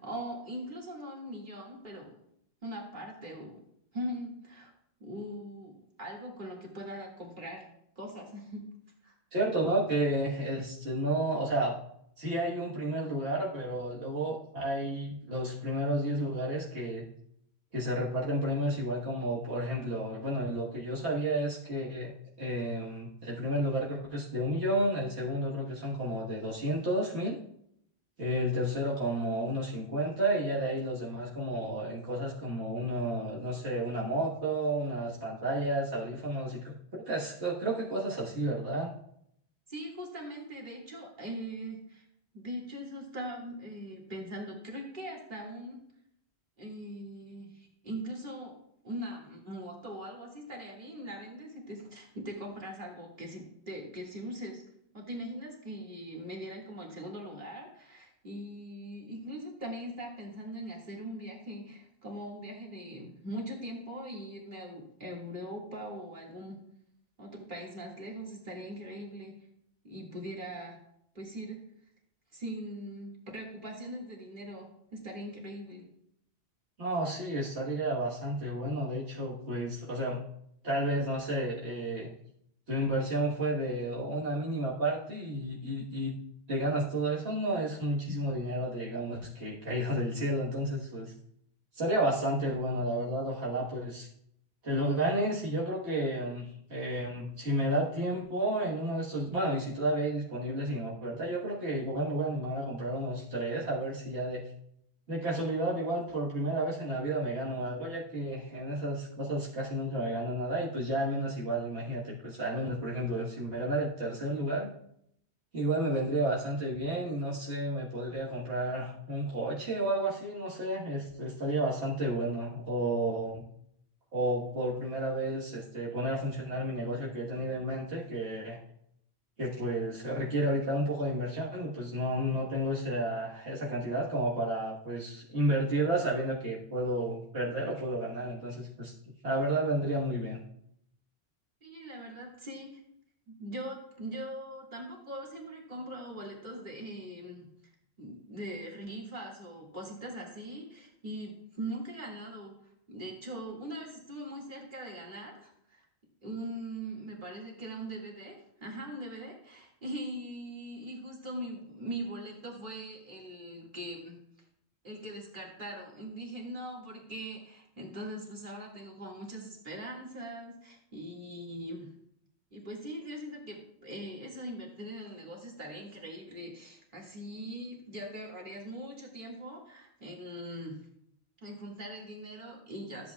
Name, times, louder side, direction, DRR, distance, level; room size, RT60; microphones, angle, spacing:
voice 1, 0.0-2.2 2.6-3.6 3.9-4.7 5.0-7.7 8.0-8.7 9.0-9.2 39.7-42.1 42.3-45.8 46.6-48.5 48.8-54.6 54.9-66.6 67.2-69.4 69.8-70.8 71.1-71.6 72.3-75.9 141.6-142.8 143.3-147.5 148.0-152.6 152.9-155.8 156.2-164.2 164.8-171.9 172.5-180.8 181.4-183.1, right 1 dB, 50° right, -2 dB, 2.2 m, -41 dB
voice 2, 9.3-11.7 12.2-17.1 17.7-22.1 22.4-27.4 28.2-38.9 76.8-80.2 80.6-82.1 82.7-86.2 86.5-91.1 91.7-94.1 94.6-104.5 105.1-114.7 115.5-123.4 124.1-128.6 129.4-138.9 139.2-140.4, right 1 dB, 80° right, -5 dB, 1.7 m, -31 dB
13.5 x 7.9 x 2.3 m, 0.73 s
omnidirectional pair, 1.1 m